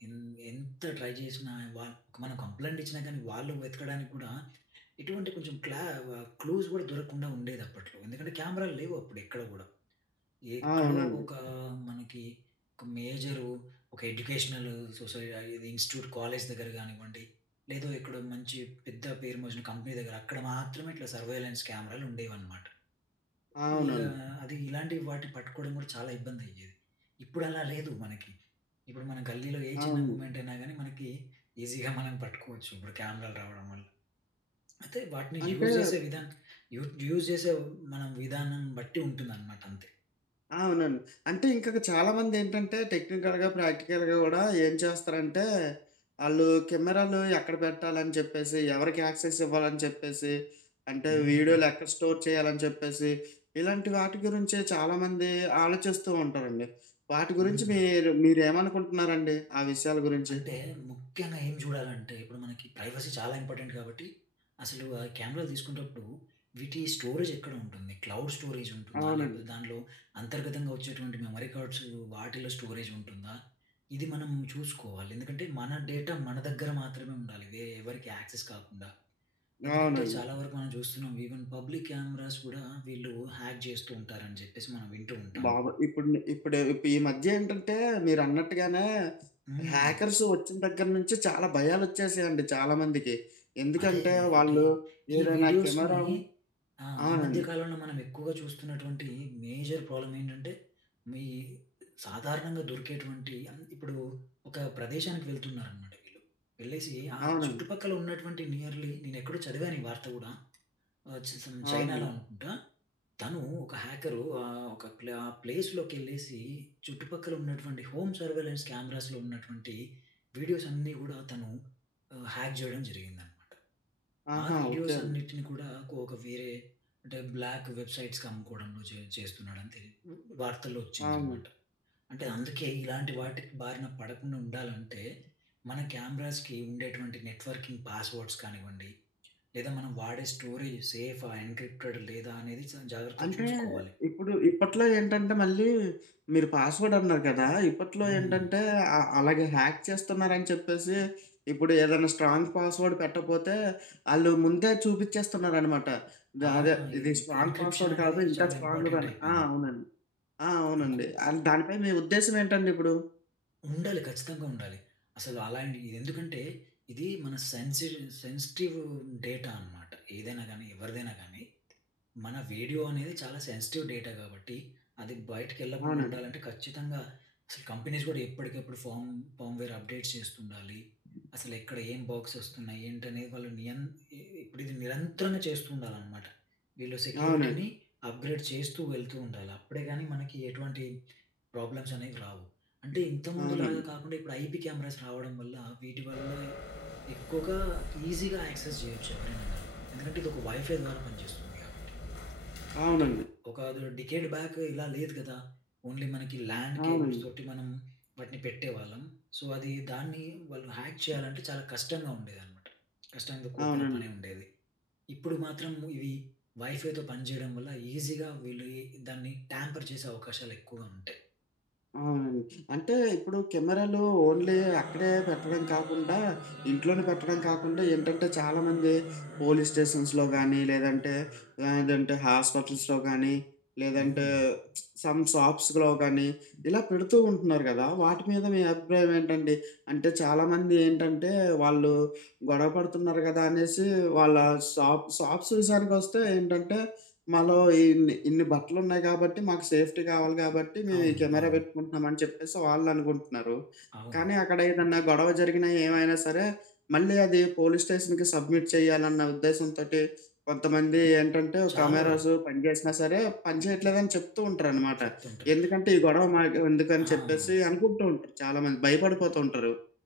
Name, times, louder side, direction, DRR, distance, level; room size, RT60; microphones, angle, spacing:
voice 1, 0.0-9.6 10.4-12.4 12.8-13.7 13.9-17.3 17.7-22.6 23.6-26.7 27.2-28.3 28.9-31.2 31.6-33.9 34.8-39.8 51.1-51.6 57.4-57.8 60.3-64.1 64.6-66.2 66.5-73.4 73.9-78.9 79.6-85.5 89.5-90.0 93.8-94.7 95.1-96.2 96.8-100.6 101.1-101.6 102.0-104.2 104.4-106.2 106.6-110.4 111.1-112.6 113.2-119.9 120.3-121.6 122.1-123.3 124.3-126.6 127.0-131.4 132.1-135.2 135.6-138.9 139.5-143.9 148.0-148.5 156.4-159.4 160.8-161.0 163.6-164.8 165.2-166.6 166.9-171.5 172.2-174.7 175.0-177.2 177.5-180.8 181.3-186.3 186.8-187.8 188.0-191.2 191.5-192.5 192.8-196.5 197.1-201.8 202.9-205.5 205.8-207.8 208.2-212.6 213.1-214.4 215.1-216.3 216.6-221.2 234.0-234.4 250.9-251.6 253.9-254.3 261.7-262.2 265.2-266.0 267.0-267.6, left 1 dB, 20° right, 0 dB, 3.6 m, -39 dB
voice 2, 10.6-11.2 23.5-24.1 29.8-30.2 35.4-35.9 40.5-41.0 41.3-45.7 46.2-50.4 50.9-56.7 57.1-60.4 68.9-69.4 79.6-80.2 85.3-89.1 89.6-93.2 93.6-94.8 95.1-96.2 97.0-97.4 107.2-107.6 111.6-112.1 124.3-125.0 131.0-131.4 143.2-145.9 146.3-151.1 151.5-156.0 156.3-159.8 160.4-163.0 175.8-176.1 187.2-187.5 193.4-193.8 202.7-203.2 206.8-207.2 213.6-214.0 221.9-226.4 226.6-229.0 229.4-231.3 231.6-233.4 233.8-234.5 235.0-236.3 236.6-246.9 247.3-253.8 254.1-256.5 256.9-260.1 260.5-265.1 265.5-269.8, left 2 dB, 50° left, 6 dB, 1.1 m, -27 dB
sound 1, 196.1-203.3, left 2 dB, 65° left, 1.5 m, -41 dB
sound 2, 224.2-231.5, right 1 dB, 70° right, 5.3 m, -43 dB
9.9 x 7.5 x 6.4 m, 0.39 s
head